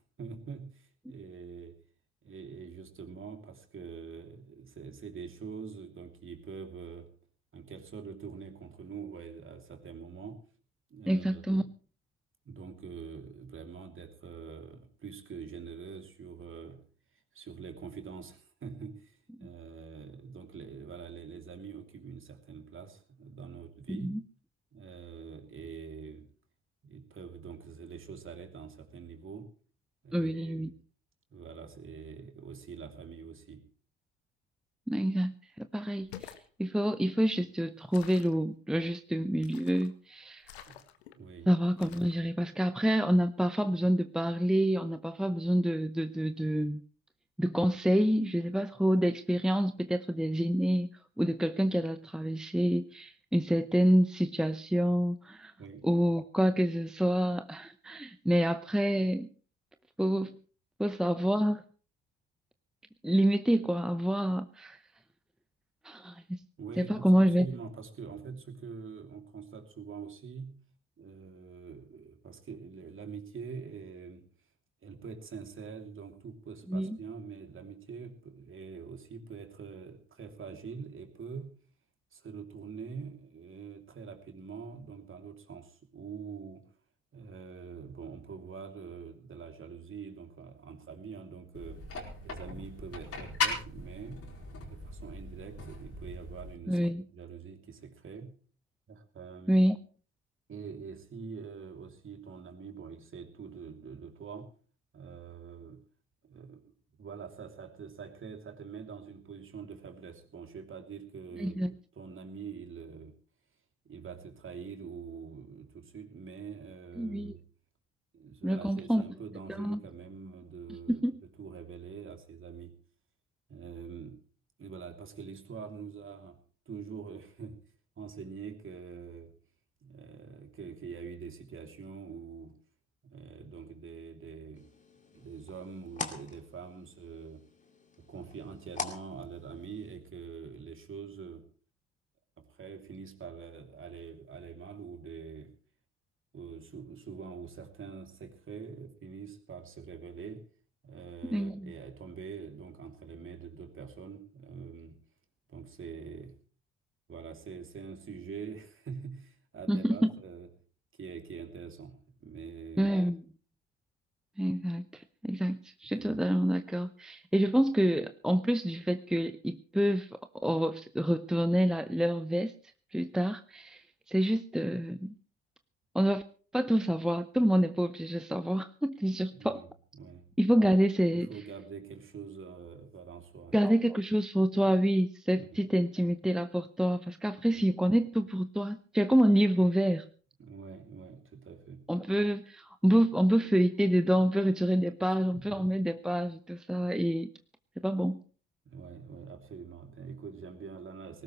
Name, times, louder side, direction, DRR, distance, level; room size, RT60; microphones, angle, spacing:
voice 1, 0.0-1.8 2.2-7.1 7.5-10.5 10.9-11.7 12.4-16.8 17.3-24.2 24.7-26.3 26.8-29.5 30.0-30.8 31.3-33.7 40.7-40.8 41.1-41.5 55.6-55.9 66.6-70.6 71.0-74.3 74.8-81.6 82.1-86.7 87.1-91.9 92.2-94.2 94.7-96.9 97.1-98.4 98.9-99.7 100.5-104.5 104.9-105.8 106.2-106.7 107.0-113.2 113.8-117.4 118.1-121.0 121.4-122.7 123.5-124.2 124.6-126.4 126.7-127.6 128.0-129.3 129.8-132.6 133.0-134.7 135.1-137.4 138.0-141.5 142.4-145.6 146.3-150.5 150.8-155.0 155.5-156.4 157.1-160.5 160.9-162.9 166.0-166.3 179.3-179.7 180.0-180.3 181.1-183.5 185.4-185.6 187.4-187.6 190.4-191.9 195.3-195.7 198.6-201.2, right 6 dB, 40° right, 5 dB, 3.0 m, -45 dB
voice 2, 11.1-11.6 23.9-24.2 30.1-30.7 34.9-36.3 36.6-40.5 41.5-46.8 47.4-50.9 51.2-55.5 55.8-59.3 60.0-60.3 60.8-61.6 63.0-64.8 65.8-66.4 66.8-67.5 76.7-77.0 96.7-97.0 99.5-99.8 111.4-111.7 117.0-117.4 118.4-119.0 119.5-119.8 120.9-121.1 151.2-151.7 159.7-160.1 162.8-163.2 164.4-172.5 172.9-175.1 175.9-176.2 176.5-179.6 180.4-181.3 183.5-190.1 191.9-197.3 197.8-198.2, equal, ahead, 11 dB, 0.7 m, -27 dB
sound 1, 35.9-36.5 37.9-38.4 39.4-39.9 40.4-41.1 41.8-42.2, left 11 dB, 75° left, 1.1 m, -49 dB
sound 2, 91.5-96.6, left 3 dB, 45° left, 4.5 m, -38 dB
sound 3, 134.6-140.0, left 3 dB, 20° left, 2.3 m, -44 dB
19.5 x 18.0 x 3.2 m, 0.41 s
figure-of-eight pair, 50°, 33 cm